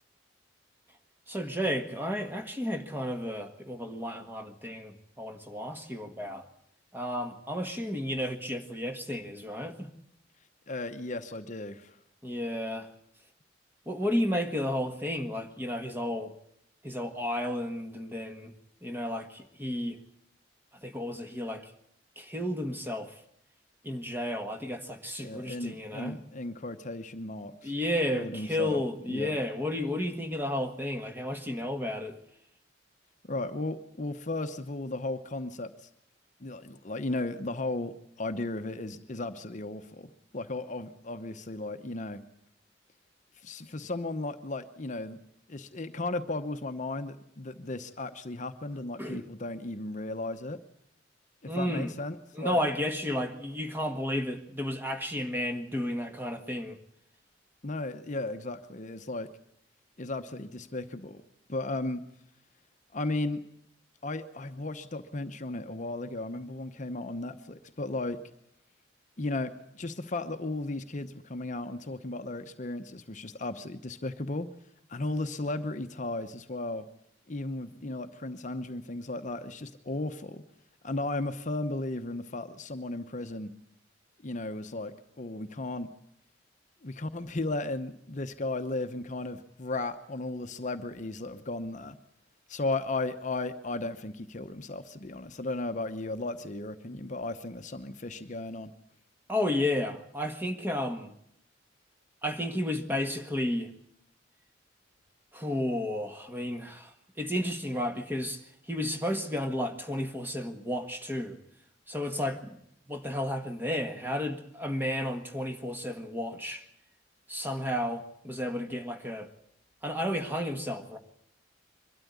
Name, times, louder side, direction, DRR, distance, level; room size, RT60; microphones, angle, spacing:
voice 1, 1.3-6.4 6.9-9.9 12.2-12.9 13.9-16.3 16.8-18.5 18.8-20.0 20.8-21.7 22.2-23.2 23.8-26.2 27.6-32.2 49.0-49.2 51.5-51.9 52.3-56.8 99.3-101.1 102.2-103.7 105.3-106.9 107.2-108.4 108.7-111.4 111.9-112.6 112.9-116.6 117.3-119.3 119.8-121.0, left 1 dB, 10° right, 6 dB, 1.6 m, -32 dB
voice 2, 10.7-12.0 25.2-27.7 28.1-29.4 33.3-35.9 36.4-42.2 43.4-45.2 45.5-50.6 51.4-52.6 57.6-59.3 60.0-61.2 61.5-62.0 62.9-63.4 64.0-68.2 69.2-74.5 74.9-76.9 77.3-80.4 80.8-83.5 84.2-85.9 86.8-92.0 92.5-98.7, left 2 dB, 40° left, 9 dB, 0.9 m, -35 dB
23.0 x 13.0 x 9.5 m, 0.74 s
head